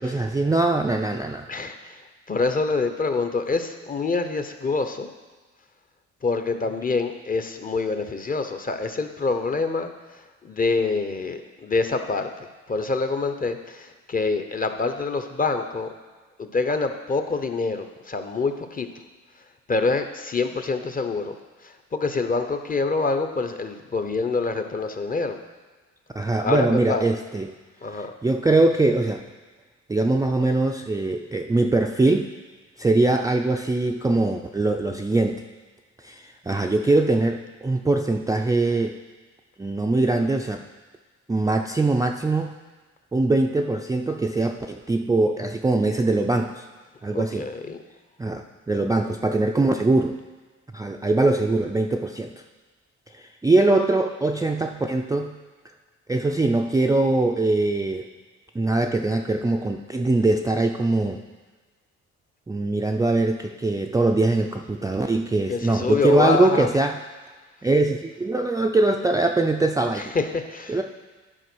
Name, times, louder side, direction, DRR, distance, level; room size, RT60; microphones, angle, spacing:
voice 1, 0.0-1.5 26.2-27.5 28.0-29.2 29.9-32.3 32.8-35.4 36.0-39.0 39.6-40.6 41.3-42.5 43.1-46.7 47.0-47.5 48.2-50.2 50.7-52.3 53.4-55.3 56.1-58.0 58.5-61.2 62.5-67.0 67.6-70.1 70.7-70.8, right 2 dB, 10° right, 2 dB, 0.4 m, -22 dB
voice 2, 1.5-2.0 2.3-5.1 6.2-9.9 10.4-12.3 12.7-15.9 16.4-18.9 19.7-21.3 21.9-25.4 26.4-27.1 27.8-28.1 47.1-47.8 65.5-66.7 70.0-70.8, left 3 dB, 30° left, 7 dB, 0.8 m, -26 dB
10.0 x 4.4 x 6.1 m, 1.3 s
cardioid pair, 90°, 30 cm